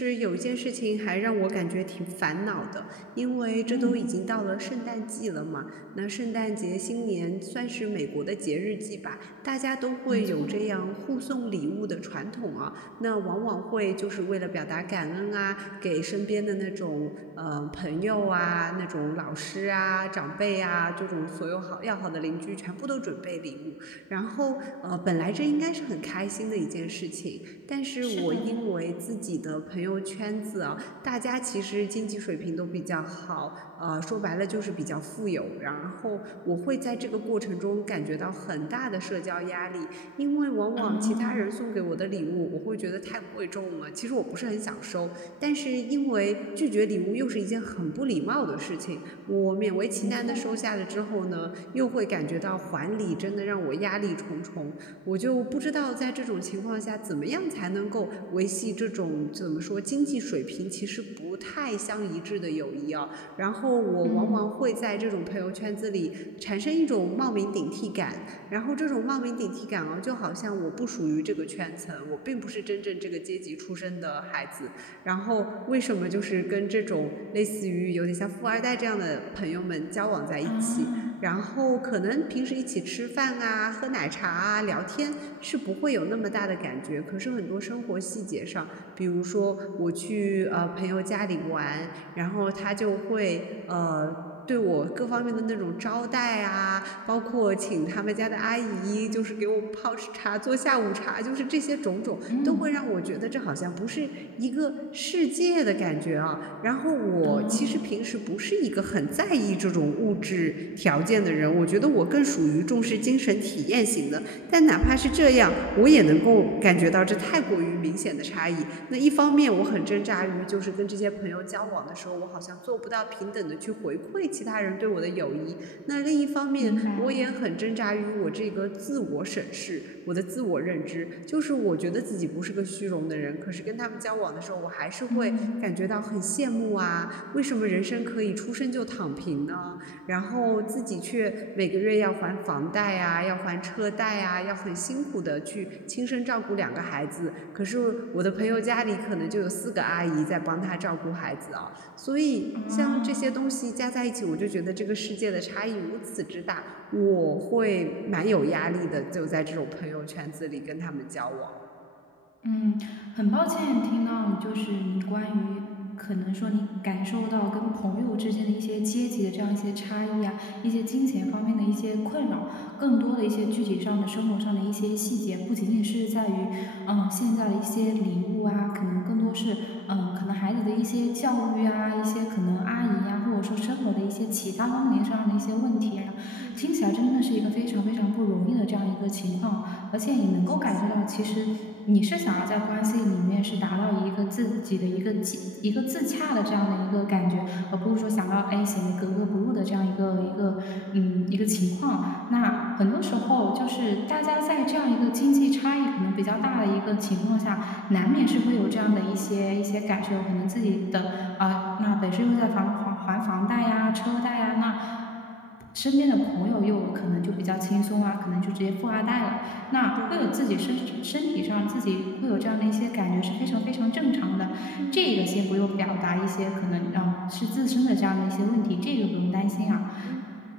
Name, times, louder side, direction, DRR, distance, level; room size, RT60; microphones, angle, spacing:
voice 1, 0.0-17.1 17.4-94.2 94.5-135.3 135.6-161.5 186.4-186.7 190.2-190.4 190.9-191.0 197.9-198.1 202.5-202.7 220.0-220.4 224.8-225.1 230.0-230.2, right 4 dB, 45° right, 11 dB, 0.4 m, -28 dB
voice 2, 10.1-10.5 28.0-28.5 40.8-41.4 50.0-50.4 64.0-64.4 80.4-81.0 102.3-102.6 107.2-107.8 126.6-127.1 135.1-135.5 152.5-153.1 162.4-165.6 166.0-191.5 191.9-195.4 195.6-215.1 215.7-230.2, left 1 dB, 40° left, 3 dB, 1.1 m, -26 dB
14.5 x 10.5 x 6.1 m, 2.8 s
head